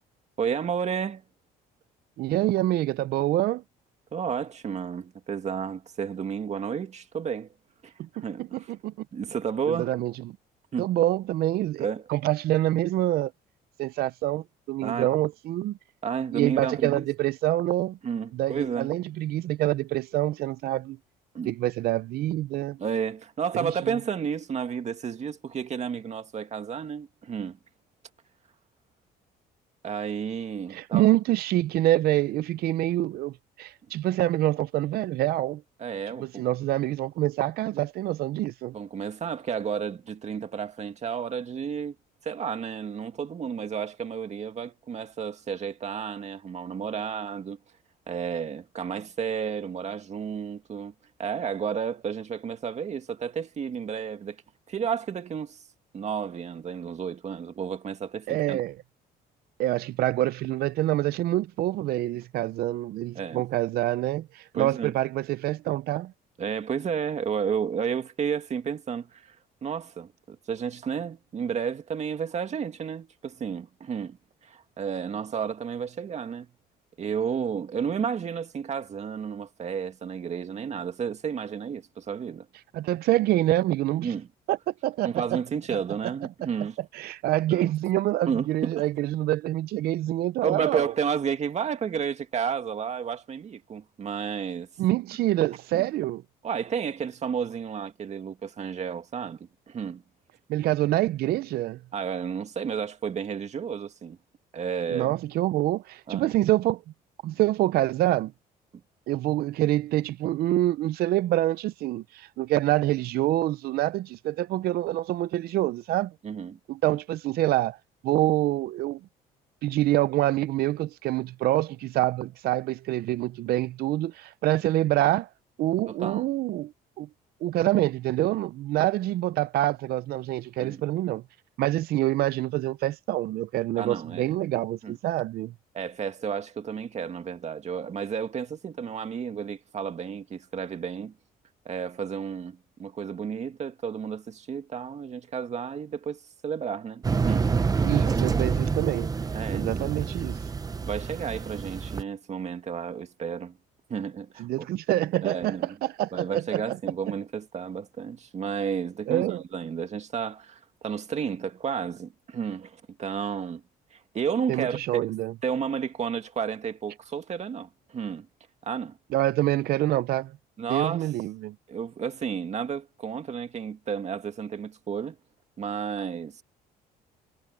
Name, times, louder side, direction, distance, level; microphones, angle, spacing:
voice 1, 0.4-1.2 4.1-7.5 7.8-8.7 9.1-9.9 10.7-10.9 11.8-12.1 14.8-15.1 16.0-17.1 18.0-18.9 21.3-21.5 22.8-27.6 29.8-31.1 35.8-36.5 38.7-42.0 42.2-47.6 48.1-50.9 51.2-54.4 54.7-55.6 55.9-58.6 63.2-63.4 64.5-65.0 66.4-69.4 69.6-74.2 74.4-76.5 77.0-82.5 84.0-84.3 85.0-86.8 87.5-87.7 88.2-88.9 90.4-94.7 95.7-95.9 96.4-100.0 101.9-104.2 104.5-105.1 106.1-106.3 116.2-116.6 116.9-117.0 125.9-126.3 130.6-130.8 133.8-134.4 134.8-135.0 135.7-141.1 141.7-147.5 148.0-148.1 149.3-150.1 150.9-153.6 153.9-154.7 155.2-155.8 156.1-163.6 163.9-165.1 165.4-168.3 168.6-169.0 170.6-171.1 171.7-175.2 175.6-176.4, right 7 dB, 40° right, 2.1 m, -32 dB
voice 2, 2.2-3.6 8.0-8.1 8.4-8.5 8.8-8.9 9.7-10.3 10.8-13.3 13.8-15.8 16.3-18.0 18.3-21.0 21.5-22.8 23.6-23.7 30.7-35.6 36.2-38.7 58.3-58.7 59.6-66.1 82.7-84.1 84.5-85.4 86.9-90.9 94.8-96.2 100.5-101.8 104.9-106.8 107.2-108.3 109.1-116.1 116.7-117.8 118.0-119.0 119.6-125.3 125.6-126.7 127.0-127.1 127.4-131.2 131.6-135.5 147.8-149.1 149.5-150.4 154.4-156.8 159.1-159.4 164.5-165.3 169.1-170.3 170.7-171.5, right 15 dB, 65° right, 0.5 m, -26 dB
sound 1, 147.0-152.0, right 5 dB, 20° right, 0.7 m, -27 dB
cardioid pair, 110°, 17 cm